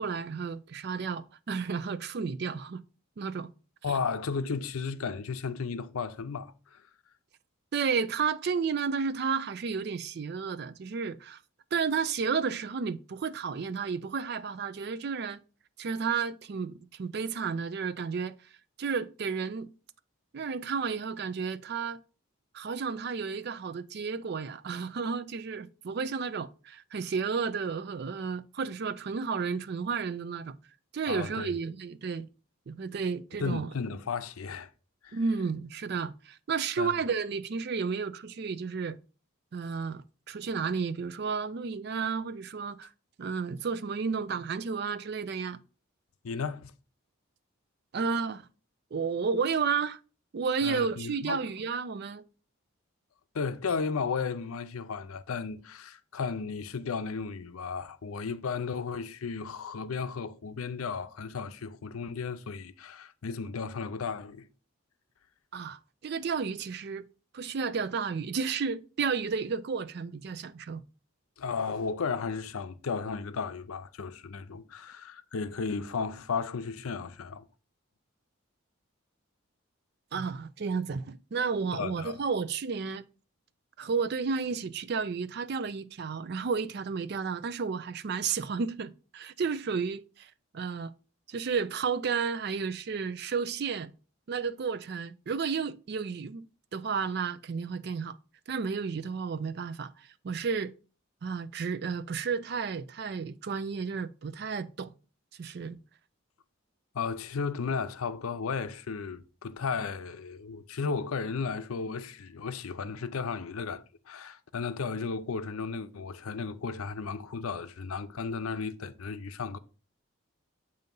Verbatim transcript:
过来，然后给杀掉，然后处理掉那种。哇，这个就其实感觉就像正义的化身吧。对，他正义呢，但是他还是有点邪恶的，就是，但是他邪恶的时候，你不会讨厌他，也不会害怕他，觉得这个人其实他挺挺悲惨的，就是感觉就是给人让人看完以后，感觉他好想他有一个好的结果呀，就是不会像那种很邪恶的，呃，或者说纯好人、纯坏人的那种，就是有啊，时候对，也会对，也会对这种。正正的发邪。嗯，是的。那室外的，你平时有没有出去，就是呃，出去哪里？比如说露营啊，或者说嗯、呃做什么运动，打篮球啊之类的呀？你呢？呃，我我有啊，我嗯、有去钓鱼呀。我们对，钓鱼嘛，我也蛮喜欢的，但看你是钓哪种鱼吧。我一般都会去河边和湖边钓，很少去湖中间，所以没怎么钓上来过大鱼。啊，这个钓鱼其实不需要钓大鱼，就是钓鱼的一个过程比较享受。啊、我个人还是想钓上一个大鱼吧，就是那种可以可以放发出去炫耀炫耀。啊，这样子。那我我的话，我去年和我对象一起去钓鱼，他钓了一条，然后我一条都没钓到，但是我还是蛮喜欢的，就是属于呃，就是抛竿还有是收线那个过程。如果有有鱼的话，那肯定会更好，但是没有鱼的话，我没办法，我是啊，只呃不是太太专业，就是不太懂，就是呃，其实咱们俩差不多，我也是不太，其实我个人来说，我喜我喜欢的是钓上鱼的感觉，但在钓鱼这个过程中，那个我觉得那个过程还是蛮枯燥的，只是拿竿在那里等着鱼上钩。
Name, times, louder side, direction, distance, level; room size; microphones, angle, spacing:
voice 1, 0.0-2.8 3.2-3.5 7.7-11.4 11.7-15.4 15.8-18.4 18.8-19.7 20.3-22.0 22.5-30.6 30.9-32.3 32.7-33.7 35.1-39.0 39.5-42.9 43.2-45.6 47.9-48.5 48.9-50.0 50.3-52.2 65.5-67.1 67.3-70.8 80.1-83.0 83.8-90.9 91.3-93.9 94.3-98.2 98.5-100.7 101.2-104.9 105.4-105.8, right 5 dB, 50° right, 0.4 m, -32 dB
voice 2, 3.8-6.9 31.1-31.5 33.4-34.7 35.0-35.2 36.8-36.9 46.2-46.7 50.6-51.4 53.3-64.5 71.4-77.4 81.7-82.2 106.9-119.6, left 5 dB, 90° left, 0.5 m, -34 dB
7.8 x 2.7 x 5.3 m
head